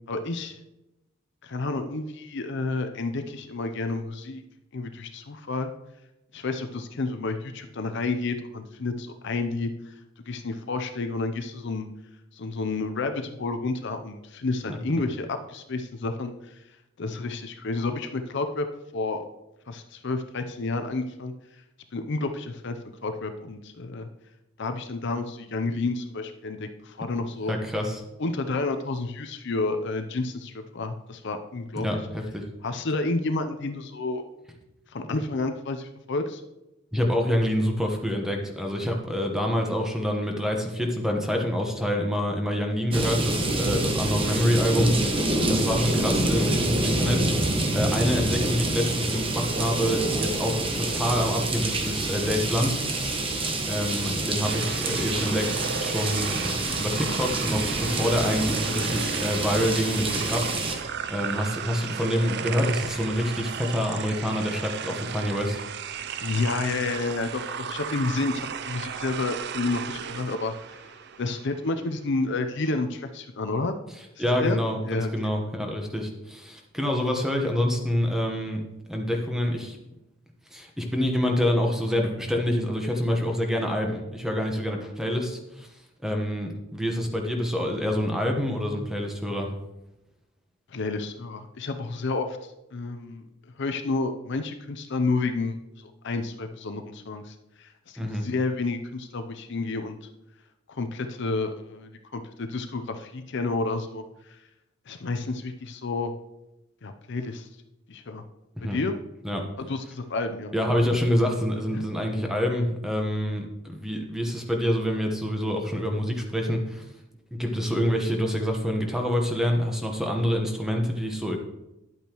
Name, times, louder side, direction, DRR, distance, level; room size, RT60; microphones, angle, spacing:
voice 1, 0.1-0.6 1.4-4.4 4.7-5.7 6.3-9.9 10.3-11.9 12.3-16.6 17.0-18.7 18.9-19.3 19.7-21.3 21.9-24.1 24.6-27.5 28.2-31.9 32.6-34.2 34.9-36.4 45.4-45.6 66.2-70.5 70.9-73.7 74.4-75.1 90.7-93.3 93.6-100.0 100.7-104.4 104.9-106.1 106.8-107.5 107.9-108.2 108.6-108.9 109.6-110.5 111.7-111.8, left 3 dB, 60° left, 7 dB, 0.6 m, -30 dB
voice 2, 27.5-28.0 31.7-32.4 36.9-45.2 45.5-47.4 47.7-52.8 53.1-65.6 74.2-78.6 78.9-79.8 80.5-85.7 86.0-89.5 98.0-98.2 108.6-108.8 109.2-109.4 110.5-116.9 117.3-121.4, equal, ahead, 1 dB, 1.1 m, -27 dB
sound 1, 42.9-60.7, right 2 dB, 25° right, 1.1 m, -27 dB
sound 2, 54.4-71.8, right 7 dB, 55° right, 0.5 m, -35 dB
10.5 x 8.4 x 3.0 m, 0.94 s
head